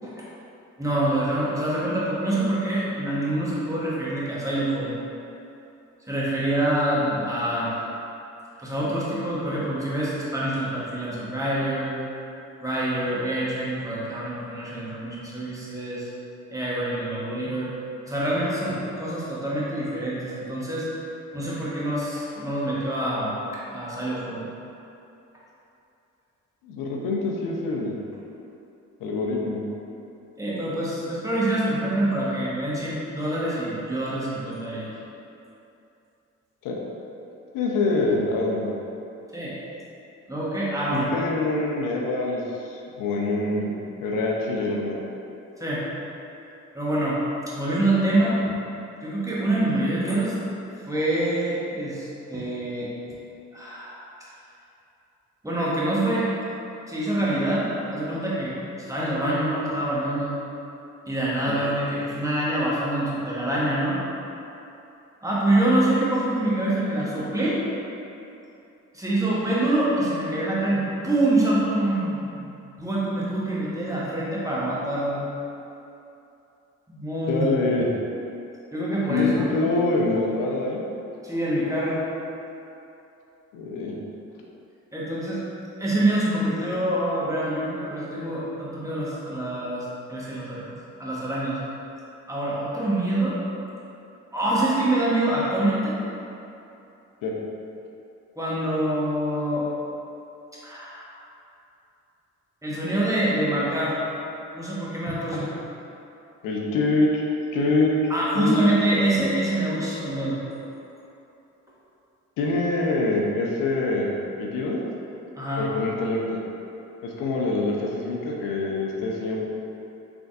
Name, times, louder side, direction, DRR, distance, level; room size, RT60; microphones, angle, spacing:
voice 1, 0.8-4.9 6.1-7.8 8.6-11.9 12.6-16.1 16.5-17.7 18.0-20.9 21.3-23.3 23.7-24.5 30.4-34.9 39.3-39.5 40.3-41.1 45.6-45.8 46.7-47.2 47.5-48.4 49.0-50.3 50.8-52.9 53.5-54.0 55.4-56.3 56.9-60.3 61.1-64.0 65.2-67.6 68.9-72.5 72.8-75.2 76.9-77.5 78.7-79.4 81.2-82.0 84.9-85.4 85.8-91.6 92.3-93.4 94.3-96.0 98.4-99.7 100.6-101.0 102.6-104.0 104.5-105.5 108.1-110.4 115.4-115.7, right 1 dB, 10° right, -8 dB, 1.1 m, -25 dB
voice 2, 26.6-28.0 29.0-29.7 36.6-36.8 37.5-38.7 40.9-43.7 44.0-45.0 61.4-61.6 77.3-77.9 79.1-80.8 83.5-84.0 97.2-97.3 106.4-107.2 107.5-107.9 108.3-108.7 112.4-114.1 114.4-114.8 115.6-116.4 117.0-119.4, left 2 dB, 80° left, -2 dB, 0.5 m, -25 dB
3.7 x 3.4 x 2.4 m, 2.8 s
supercardioid pair, 55°, 33 cm